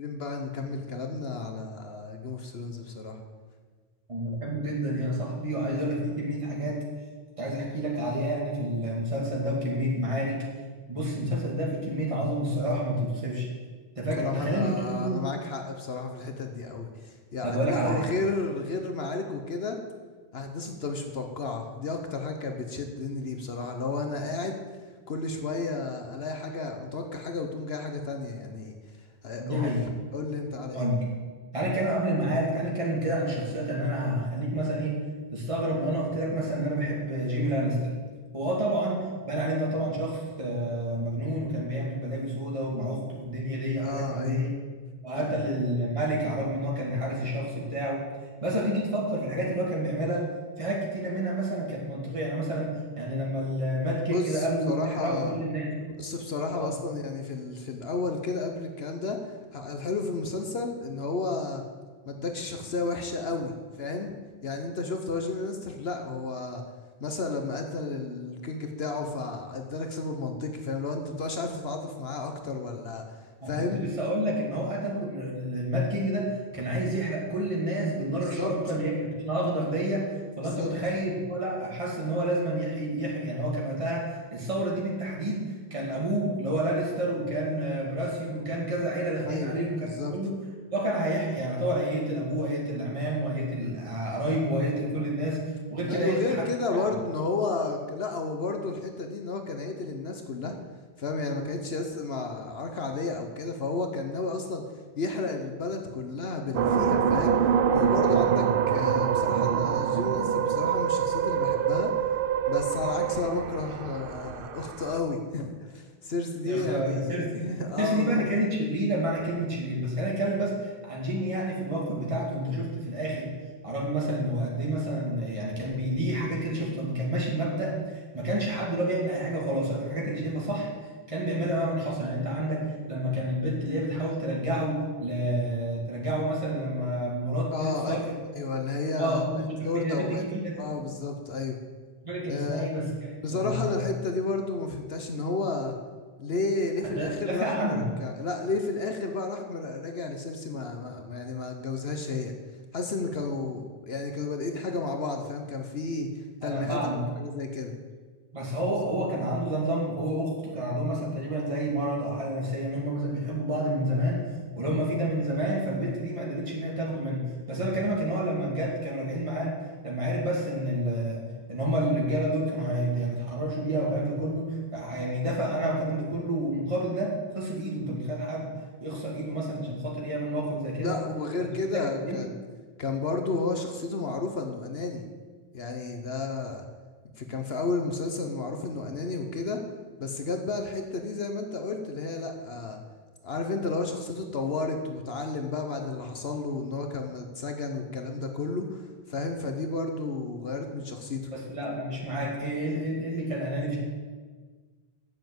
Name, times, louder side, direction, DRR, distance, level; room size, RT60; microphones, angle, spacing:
voice 1, 0.0-3.2 14.2-19.8 20.3-24.6 25.1-28.7 29.2-29.8 30.1-30.9 43.8-44.5 45.1-45.4 54.1-55.4 55.8-61.6 62.1-64.1 64.4-66.6 67.0-73.8 78.2-78.5 80.5-80.7 89.3-89.5 89.8-90.1 95.9-100.5 101.0-104.6 105.0-111.9 112.5-118.2 137.5-139.2 139.6-140.2 140.6-141.6 142.3-142.7 143.2-145.8 146.2-152.3 152.7-156.1 156.4-157.7 180.8-182.4 182.8-185.0 185.5-186.6 187.2-189.6 190.0-192.8 193.2-198.8 199.1-201.2, left 3 dB, 70° left, 5 dB, 1.2 m, -32 dB
voice 2, 4.1-6.8 7.4-10.4 10.9-13.5 14.0-15.3 17.4-18.1 29.4-29.8 30.7-31.0 31.5-35.0 35.3-37.9 38.3-39.0 39.2-44.5 45.0-48.0 48.4-50.3 50.6-55.7 56.5-56.7 73.4-80.1 80.4-85.4 85.7-90.4 90.7-95.4 95.7-96.5 96.7-96.8 116.5-117.4 117.8-123.3 123.6-127.7 128.1-130.7 131.1-138.0 139.0-140.7 142.0-143.8 146.8-147.8 156.4-157.0 158.3-164.3 164.6-169.5 169.8-171.2 171.5-178.5 178.8-181.0 181.4-181.5 181.9-182.2 201.3-203.8, right 1 dB, 30° right, -3 dB, 2.3 m, -29 dB
horror-drama atmosfare, 106.5-115.0, right 8 dB, 65° right, 0.7 m, -25 dB
9.3 x 7.6 x 7.9 m, 1.4 s
omnidirectional pair, 1.1 m